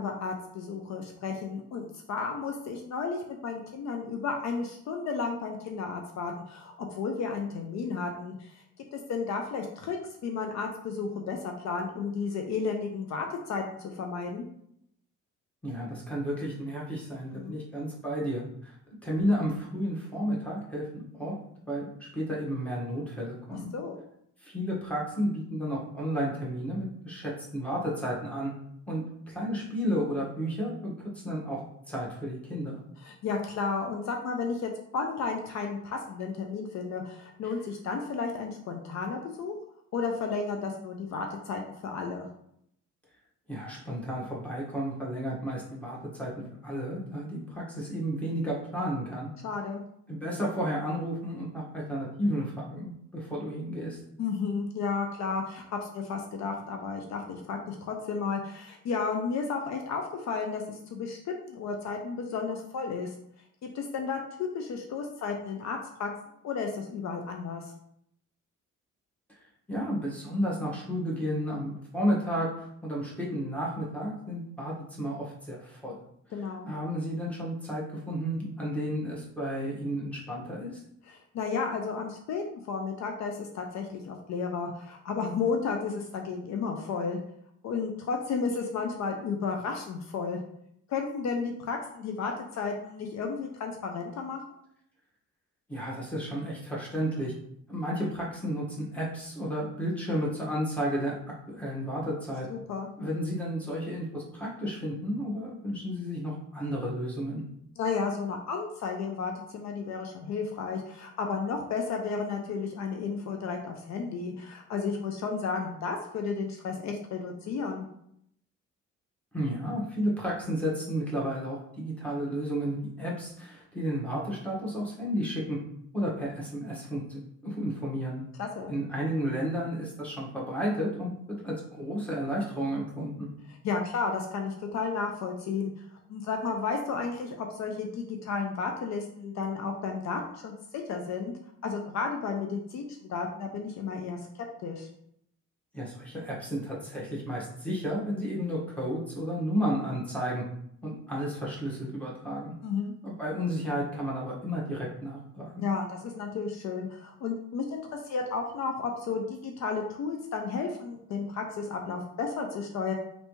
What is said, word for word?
Arztbesuche sprechen. Und zwar musste ich neulich mit meinen Kindern über eine Stunde lang beim Kinderarzt warten, obwohl wir einen Termin hatten. Gibt es denn da vielleicht Tricks, wie man Arztbesuche besser plant, um diese elendigen Wartezeiten zu vermeiden? Ja, das kann wirklich nervig sein, da bin ich ganz bei dir. Termine am frühen Vormittag helfen oft, weil später eben mehr Notfälle Ach kommen. so. Viele Praxen bieten dann auch Online-Termine mit geschätzten Wartezeiten an. Und kleine Spiele oder Bücher verkürzen dann auch die Zeit für die Kinder. Ja klar. Und sag mal, wenn ich jetzt online keinen passenden Termin finde, lohnt sich dann vielleicht ein spontaner Besuch oder verlängert das nur die Wartezeiten für alle? Ja, spontan vorbeikommen verlängert meist die Wartezeiten für alle, da die Praxis eben weniger planen kann. Schade. Besser vorher anrufen und nach Alternativen fragen, bevor du hingehst. Mhm, ja, klar, hab's mir fast gedacht, aber ich dachte, ich frage dich trotzdem mal. Ja, und mir ist auch echt aufgefallen, dass es zu bestimmten Uhrzeiten besonders voll ist. Gibt es denn da typische Stoßzeiten in Arztpraxen oder ist das überall anders? Ja, besonders nach Schulbeginn am Vormittag und am späten Nachmittag sind Badezimmer oft sehr voll. Genau. Haben Sie denn schon Zeit gefunden, an denen es bei Ihnen entspannter ist? Naja, also am späten Vormittag, da ist es tatsächlich oft leerer, aber am Montag ist es dagegen immer voll. Und trotzdem ist es manchmal überraschend voll. Könnten denn die Praxen die Wartezeiten nicht irgendwie transparenter machen? Ja, das ist schon echt verständlich. Manche Praxen nutzen Apps oder Bildschirme zur Anzeige der aktuellen Wartezeit. Super. Würden Sie dann solche Infos praktisch finden oder wünschen Sie sich noch andere Lösungen? Naja, so eine Anzeige im Wartezimmer, die wäre schon hilfreich. Aber noch besser wäre natürlich eine Info direkt aufs Handy. Also ich muss schon sagen, das würde den Stress echt reduzieren. Ja, viele Praxen setzen mittlerweile auch digitale Lösungen wie Apps, die den Wartestatus aufs Handy schicken oder per S M S funktio- informieren. Klasse. In einigen Ländern ist das schon verbreitet und wird als große Erleichterung empfunden. Ja klar, das kann ich total nachvollziehen. Und sag mal, weißt du eigentlich, ob solche digitalen Wartelisten dann auch beim Datenschutz sicher sind? Also gerade bei medizinischen Daten, da bin ich immer eher skeptisch. Ja, solche Apps sind tatsächlich meist sicher, wenn sie eben nur Codes oder Nummern anzeigen und alles verschlüsselt übertragen. Mhm. Bei Unsicherheit kann man aber immer direkt nachfragen. Ja, das ist natürlich schön. Und mich interessiert auch noch, ob so digitale Tools dann helfen, den Praxisablauf besser zu steuern.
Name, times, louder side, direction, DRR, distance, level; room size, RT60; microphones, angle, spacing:
voice 1, 0.0-8.6 8.9-10.0 10.2-14.4 17.3-17.6 23.7-24.0 33.0-39.5 39.9-42.3 49.4-49.8 54.2-63.1 63.6-66.1 66.4-67.6 76.3-76.7 81.1-87.2 87.6-90.4 90.9-94.4 102.5-102.9 107.8-117.9 128.4-128.8 133.6-135.7 136.1-141.3 141.6-144.2 144.6-144.9 152.6-152.9 155.6-162.9, left 5 dB, 65° left, 3 dB, 0.5 m, -33 dB
voice 2, 15.6-18.7 19.0-21.3 21.7-23.7 24.4-28.5 28.9-30.9 31.2-31.6 31.9-32.8 43.5-46.3 46.6-49.3 50.1-54.0 69.7-76.0 76.6-80.7 95.7-97.3 97.7-98.7 98.9-101.1 101.5-102.5 103.0-107.4 119.3-125.6 125.9-128.2 128.7-131.1 131.4-133.3 145.7-150.4 150.8-152.5 153.0-155.7, equal, 5° left, -5 dB, 1.3 m, -32 dB
3.2 x 2.7 x 3.0 m, 0.72 s
cardioid pair, 90°, 30 cm